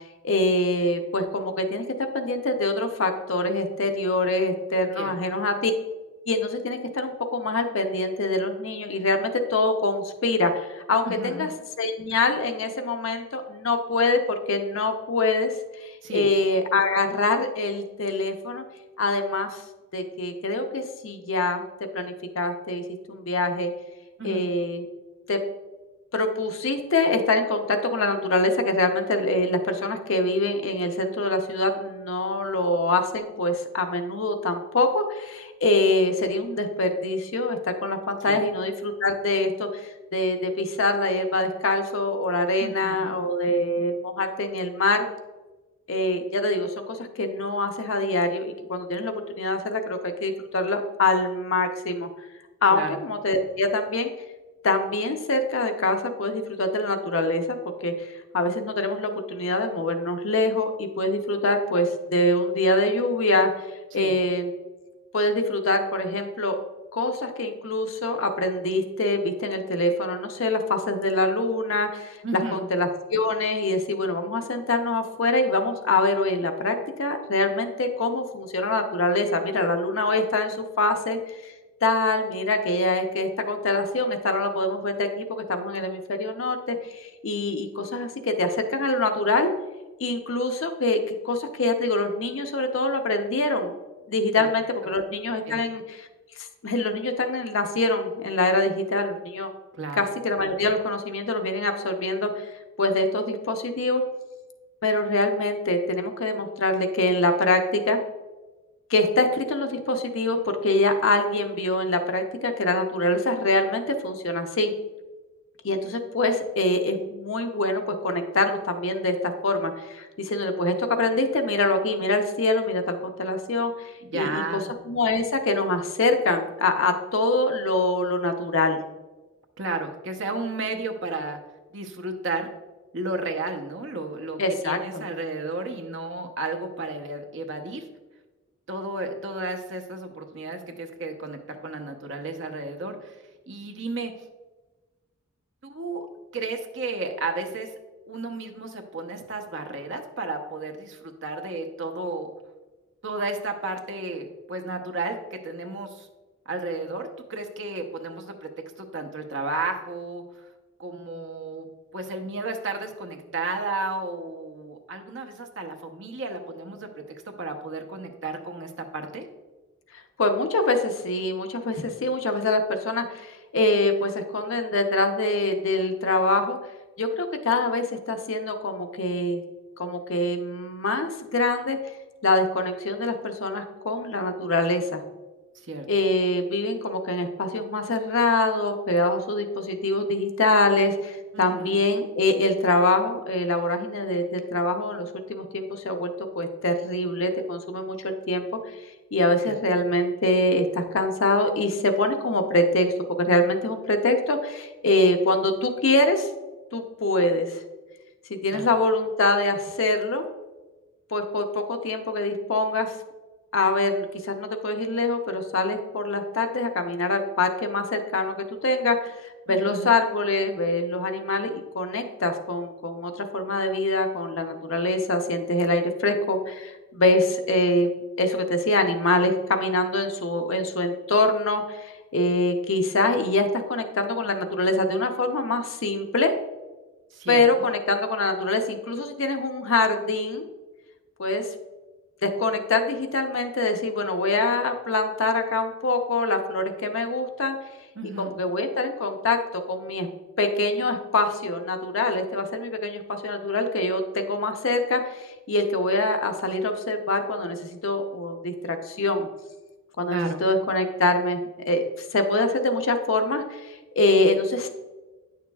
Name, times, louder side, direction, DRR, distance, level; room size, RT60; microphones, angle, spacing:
voice 1, 0.2-1.8 2.1-5.7 6.3-11.5 11.8-15.5 15.8-18.6 19.0-19.6 19.9-21.6 21.9-22.8 23.1-23.7 24.2-24.8 25.3-25.4 26.1-45.0 45.9-52.1 52.6-54.1 54.6-57.6 57.8-58.1 58.3-63.5 63.9-64.5 65.1-66.6 66.9-81.3 81.8-89.5 90.0-93.7 94.1-96.1 96.6-99.5 100.0-102.5 102.8-104.0 104.8-108.0 108.9-114.7 115.6-128.8 134.4-135.1 170.2-176.6 177.0-179.4 179.8-181.8 182.2-185.0 185.9-196.1 196.4-198.4 199.1-202.9 203.3-206.3 206.7-207.6 208.3-210.2 211.1-212.9 213.5-218.3 218.6-219.1 219.5-227.9 228.2-236.3 237.3-240.4 241.2-241.5 242.2-247.6 248.2-250.1 250.4-259.3 260.0-261.8 262.1-264.7, left 2 dB, 70° left, 6 dB, 0.7 m, -24 dB
voice 2, 5.0-5.4 11.0-11.5 16.0-16.3 24.2-24.5 38.3-38.4 42.6-43.1 52.7-53.0 63.9-64.2 72.2-72.7 94.3-94.5 94.8-94.9 95.5-95.6 99.8-100.1 124.0-124.7 129.6-131.4 131.7-132.5 132.9-137.9 138.7-143.2 143.5-144.1 145.6-146.0 146.3-147.7 148.1-152.3 153.0-156.1 156.5-158.5 158.8-160.2 160.8-169.3 185.7-185.9 191.3-191.8 199.5-199.6 208.5-208.7 219.5-219.9 237.1-237.7 248.0-248.3 260.1-260.4, right 3 dB, 65° right, 5 dB, 0.8 m, -33 dB
9.4 x 6.5 x 2.3 m, 1.2 s
head